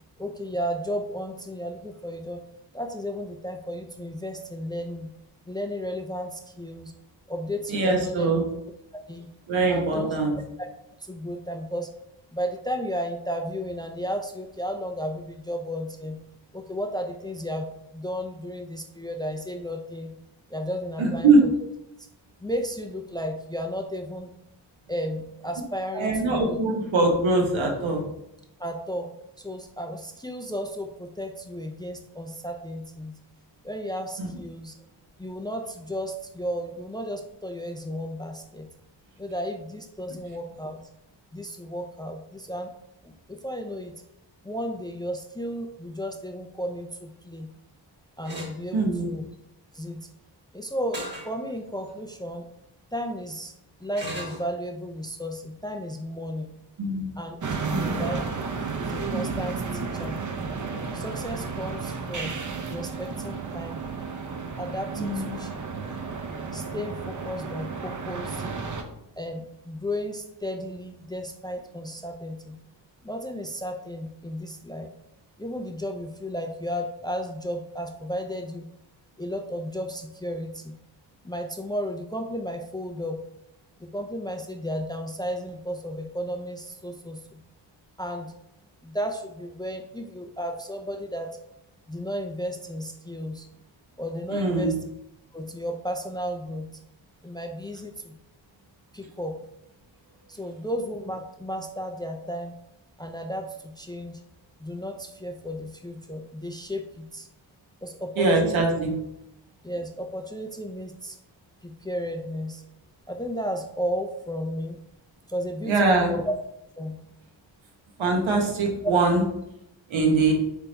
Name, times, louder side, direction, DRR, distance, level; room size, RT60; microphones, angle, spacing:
voice 1, 0.2-2.4 2.7-5.1 5.5-6.9 7.3-8.3 8.9-9.3 9.7-10.2 11.0-11.9 12.3-16.2 16.5-20.1 20.5-21.5 22.4-24.3 24.9-26.6 28.6-29.1 29.4-33.1 33.6-34.8 35.2-38.7 39.2-40.8 41.3-42.7 43.0-44.0 44.4-47.5 48.2-49.2 49.7-50.1 50.5-52.5 52.9-53.5 53.8-56.5 57.2-57.4 57.8-58.2 58.8-60.2 60.9-62.4 62.7-63.8 64.6-65.5 66.5-68.4 69.2-72.6 73.0-74.9 75.4-78.7 79.2-80.7 81.2-83.2 83.8-87.4 88.0-88.3 88.8-91.4 91.9-93.4 94.0-94.8 95.3-96.7 97.2-98.2 98.9-99.4 100.3-102.6 103.0-104.2 104.6-107.3 107.8-108.6 109.6-111.2 111.6-112.6 113.1-114.8 115.3-115.7 116.1-116.3 116.8-117.0 118.8-118.9, equal, 10° left, 4 dB, 0.3 m, -33 dB
voice 2, 7.7-8.4 9.5-10.3 21.0-21.4 25.9-28.0 34.2-34.3 48.7-49.2 56.8-57.1 57.7-58.0 65.0-65.3 94.3-94.7 108.2-108.9 115.6-116.1 118.0-119.2 119.9-120.3, right 3 dB, 90° right, 1 dB, 1.1 m, -22 dB
sound 1, 48.2-48.6 50.9-51.3 51.9-52.0 53.9-54.5, right 1 dB, 25° right, 1.1 m, -36 dB
sound 2, 57.4-68.8, right 4 dB, 40° right, 0.6 m, -32 dB
3.5 x 3.3 x 3.9 m, 0.82 s
cardioid pair, 85°, 46 cm